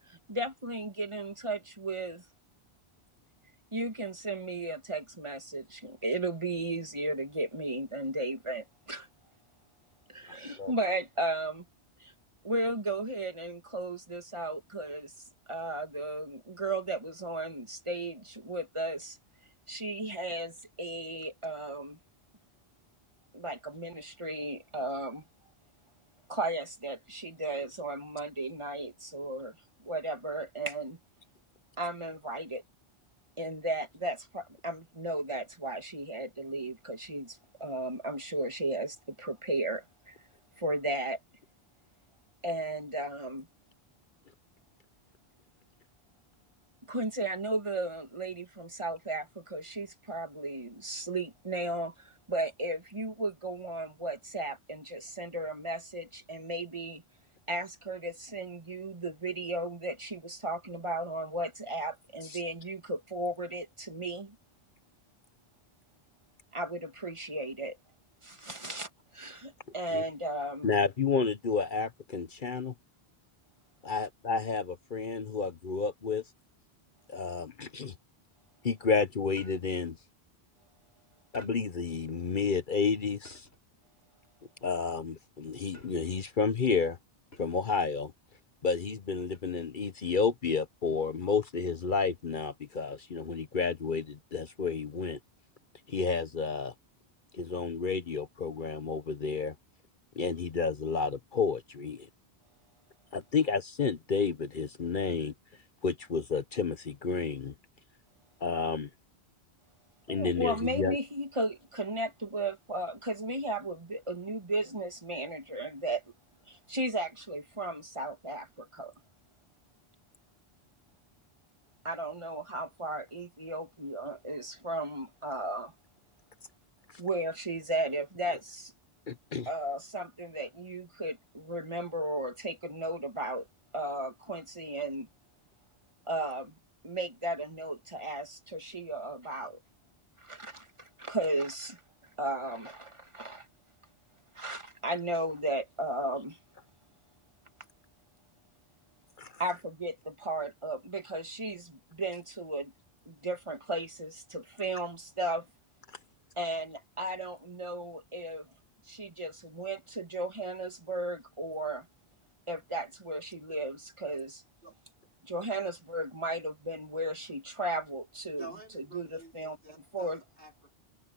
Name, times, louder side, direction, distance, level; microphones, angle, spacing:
voice 1, 0.1-2.2 3.7-9.1 10.1-11.6 12.0-12.1 12.4-15.1 15.5-19.2 19.7-22.0 23.3-25.2 26.3-29.6 29.8-31.0 31.8-32.6 33.4-40.2 40.6-41.2 42.4-43.5 46.9-57.0 57.5-64.4 66.5-67.8 68.2-70.7 110.1-116.0 116.5-118.9 121.8-125.7 127.0-128.7 129.5-133.5 133.7-135.1 136.1-136.5 136.8-139.6 140.2-141.8 142.2-143.5 144.3-146.4 149.4-152.7 153.1-155.5 156.4-158.5 158.9-161.9 162.5-164.4 165.2-168.5 168.8-169.6 169.9-170.2, right 1 dB, 30° right, 2.5 m, -35 dB
voice 2, 10.3-10.7 62.2-62.4 69.9-70.0 70.6-72.7 73.8-76.2 77.1-77.9 78.6-80.0 81.3-83.5 84.6-87.0 87.4-88.1 88.6-95.2 95.9-96.7 97.3-99.5 100.2-102.1 103.1-105.3 105.8-107.5 108.4-108.9 110.1-111.0 129.1-129.5 149.2-149.3, left 5 dB, 50° left, 1.1 m, -31 dB
sound 1, 79.4-79.9 81.3-81.9 83.2-83.8 85.7-86.3 87.3-87.8 89.2-89.6, left 1 dB, 75° left, 7.8 m, -54 dB
voice 3, 168.4-170.7, right 2 dB, 65° right, 3.8 m, -50 dB
omnidirectional pair, 1.1 m